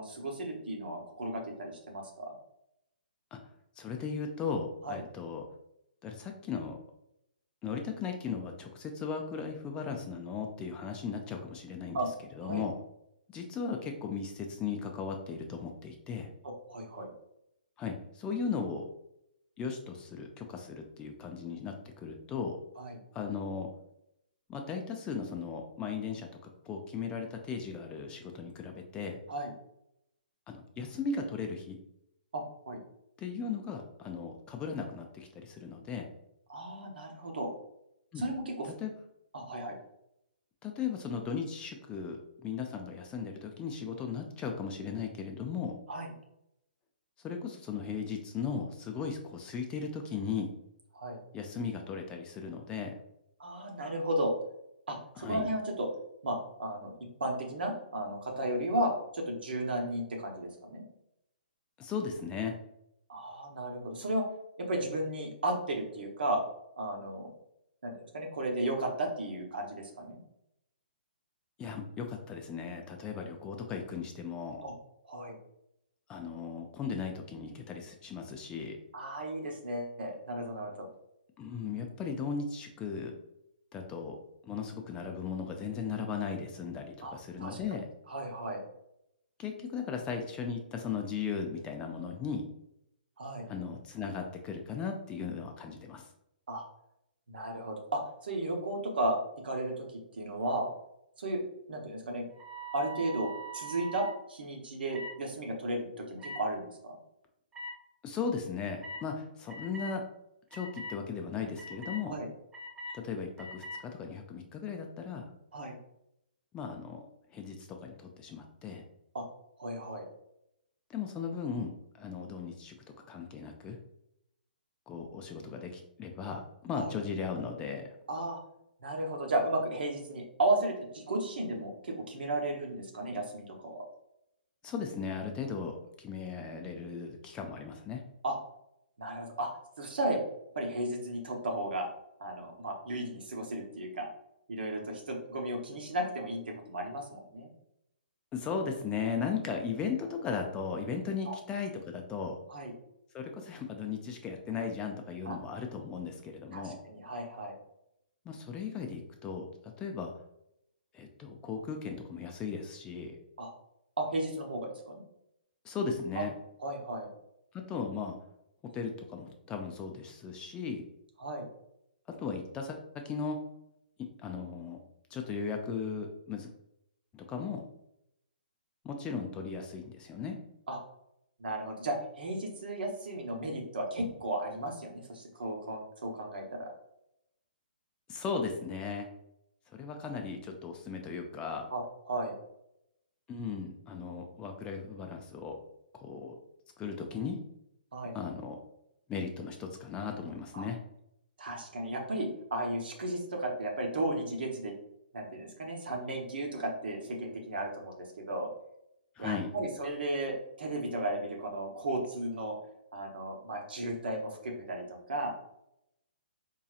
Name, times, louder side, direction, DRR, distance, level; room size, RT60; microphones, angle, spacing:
voice 1, 0.0-2.3 4.8-5.0 11.9-12.1 12.4-12.6 16.4-17.1 22.8-23.0 29.3-29.5 32.3-32.8 36.5-37.5 38.2-38.7 39.3-39.7 45.9-46.1 50.9-51.2 53.4-54.3 54.9-55.9 56.2-60.8 63.1-64.2 64.6-66.4 66.8-67.3 67.8-70.2 74.6-74.7 75.0-75.3 78.9-80.9 87.0-87.6 88.1-88.6 93.2-93.5 96.5-96.6 97.3-99.2 99.4-99.9 100.2-100.7 101.2-101.4 101.7-102.3 102.7-107.0 112.1-112.3 115.5-115.8 119.1-119.3 119.6-120.0 126.7-126.9 128.1-128.4 128.8-133.8 138.2-138.4 139.0-139.5 139.8-140.2 140.5-141.9 142.2-144.1 144.5-147.5 151.3-151.4 152.5-152.7 155.2-155.4 156.5-157.6 163.4-163.5 164.0-165.0 166.2-166.3 166.6-167.1 171.2-171.5 180.7-180.8 181.4-186.7 191.7-192.3 197.9-198.2 200.5-200.7 201.4-204.7 205.1-208.5 209.2-212.6 212.9-215.3, right 1 dB, 70° right, 1 dB, 1.0 m, -34 dB
voice 2, 3.8-5.4 6.0-6.8 7.6-12.0 12.3-12.7 13.3-16.3 17.8-18.9 19.6-22.6 23.1-23.7 24.5-29.2 30.5-31.8 33.2-36.1 38.1-38.2 38.8-38.9 40.6-45.7 47.2-50.5 51.3-52.9 55.2-55.4 61.8-62.5 71.6-74.6 76.1-78.8 81.4-83.1 83.7-84.2 84.4-87.8 89.4-92.5 93.5-96.0 108.0-110.0 110.5-112.1 112.9-115.2 116.5-117.1 117.3-118.8 120.9-121.7 122.0-122.7 123.1-123.8 124.9-127.8 134.6-138.0 148.3-152.4 153.1-156.8 158.3-160.1 160.9-163.2 165.6-166.3 167.5-168.2 168.7-170.8 172.1-173.4 174.0-174.8 175.1-176.5 177.1-177.6 178.8-180.4 188.1-189.1 189.7-191.7 193.3-195.6 196.0-196.4 196.8-197.4 198.1-198.6 199.1-200.8 209.2-209.5, left 6 dB, 20° left, 3 dB, 0.4 m, -37 dB
Despertador sintetico revivir, 102.3-104.1 104.9-105.1 106.2-106.4 107.5-107.7 108.8-109.0 109.5-109.9 110.5-110.9 111.6-112.0 112.5-112.9 113.4-113.8, right 1 dB, 15° right, 1.3 m, -42 dB
4.6 x 2.8 x 2.4 m, 0.79 s
figure-of-eight pair, 130°, 5 cm